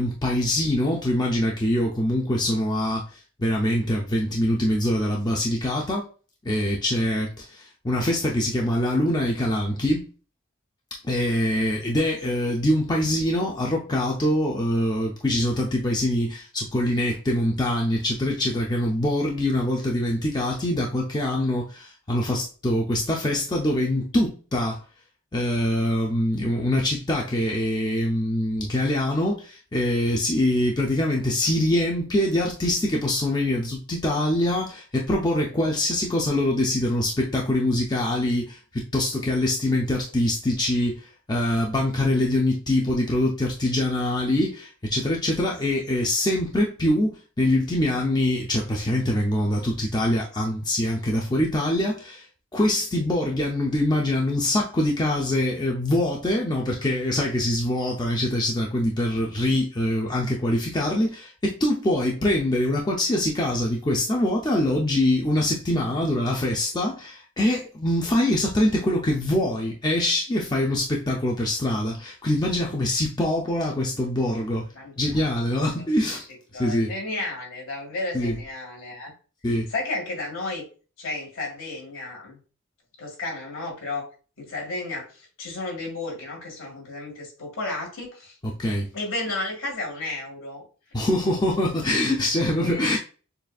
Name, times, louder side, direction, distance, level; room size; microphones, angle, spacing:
voice 1, 0.0-6.1 6.4-10.1 11.1-24.8 25.3-52.2 52.5-74.7 75.0-76.3 76.6-76.9 78.1-78.4 79.4-79.7 88.4-88.9 90.9-93.0, left 1 dB, 20° left, 0.5 m, -24 dB
voice 2, 74.7-75.2 75.8-75.9 76.5-79.1 79.7-80.7 81.0-82.4 83.0-84.1 84.4-88.4 88.9-90.6 92.6-93.0, left 2 dB, 65° left, 1.9 m, -33 dB
6.6 x 2.5 x 2.3 m
head